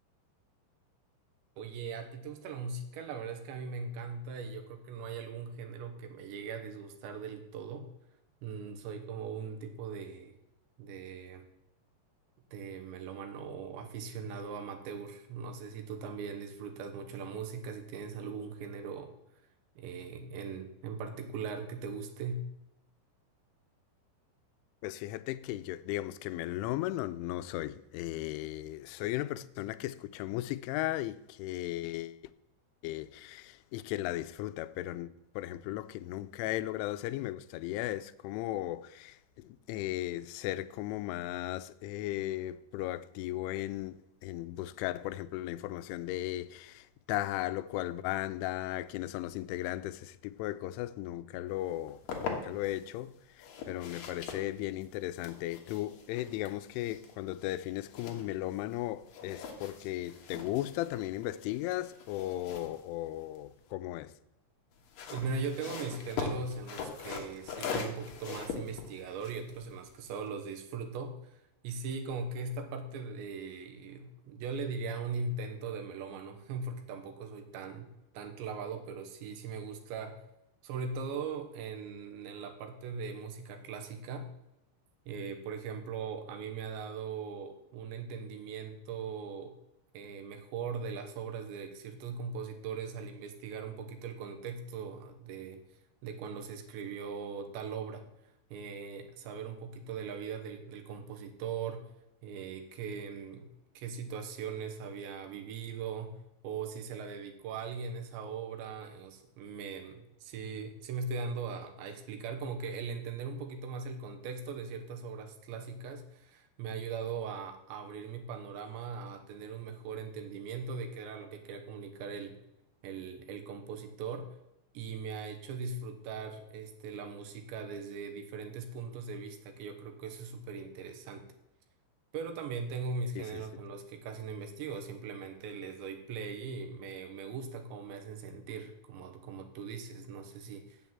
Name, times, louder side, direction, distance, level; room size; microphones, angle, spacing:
voice 1, 1.6-7.9 8.4-10.3 10.8-11.4 12.5-19.1 19.8-22.5 65.1-77.9 78.1-80.2 80.6-84.3 85.1-89.5 89.9-95.6 96.0-98.0 98.5-101.8 102.2-106.1 106.4-122.4 122.8-124.3 124.7-131.3 132.1-140.8, right 5 dB, 75° right, 3.2 m, -40 dB
voice 2, 24.8-32.2 32.8-64.2 133.2-133.4, left 15 dB, 85° left, 3.0 m, -36 dB
sound 1, 51.7-52.8 53.4-58.8 59.1-63.7 64.7-70.3, left 5 dB, 65° left, 2.5 m, -42 dB
8.3 x 7.9 x 7.3 m
omnidirectional pair, 5.5 m